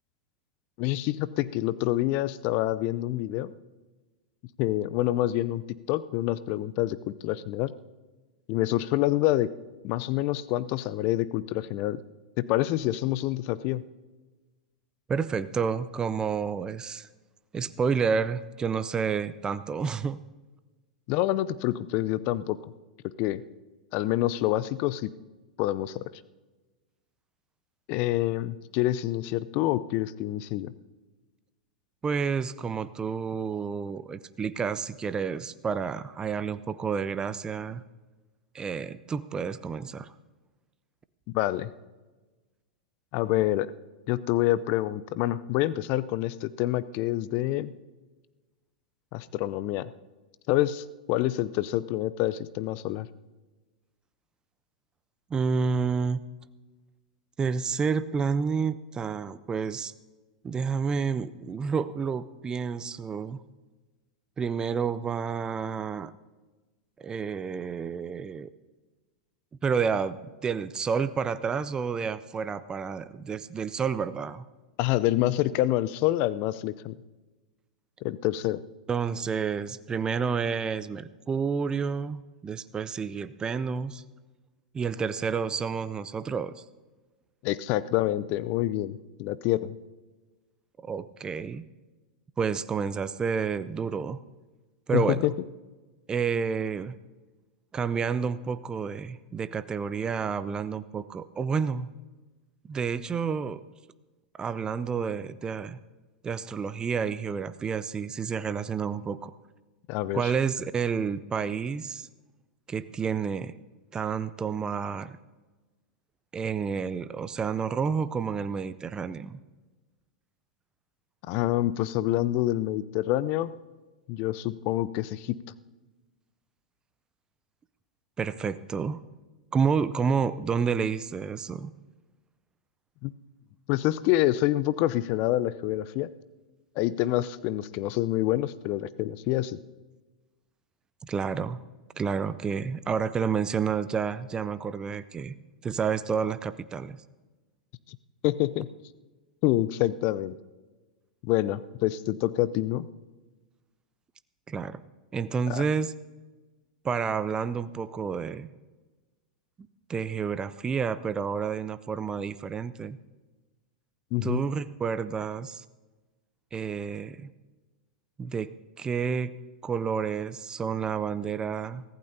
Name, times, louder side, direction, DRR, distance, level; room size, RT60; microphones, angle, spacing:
voice 1, 0.8-3.5 4.6-7.7 8.5-9.5 9.8-12.0 12.4-13.8 21.1-22.7 23.0-23.4 23.9-25.1 25.6-26.1 27.9-30.7 41.3-41.7 43.1-43.7 44.1-47.7 49.1-49.9 50.5-53.1 74.8-77.0 78.0-78.6 87.4-89.8 94.9-95.3 109.9-110.2 121.3-123.5 124.1-125.4 133.0-133.1 133.7-136.1 136.8-139.6 148.2-148.7 149.4-150.4 151.2-152.9 155.5-155.6 164.1-164.4, left 15 dB, 45° left, 16 dB, 0.6 m, -27 dB
voice 2, 15.1-17.1 17.5-20.2 32.0-37.8 38.5-40.1 55.3-56.2 57.4-59.9 60.4-63.4 64.4-66.1 67.0-68.5 69.6-74.4 78.9-84.0 84.7-86.6 90.8-91.7 92.4-94.2 94.9-95.2 96.1-96.9 97.7-101.9 102.6-103.6 104.4-105.8 106.2-109.3 110.1-112.1 112.7-113.5 113.9-115.2 116.3-119.4 128.2-129.0 129.5-131.7 141.0-141.6 142.0-145.3 145.6-147.0 154.5-154.8 155.1-155.9 156.8-158.5 159.9-163.0 164.2-165.6 166.5-167.3 168.2-168.5 168.8-169.3 169.6-171.8, right 6 dB, 20° right, 15 dB, 0.5 m, -30 dB
23.0 x 15.5 x 2.8 m, 1.2 s
figure-of-eight pair, 95°, 4 cm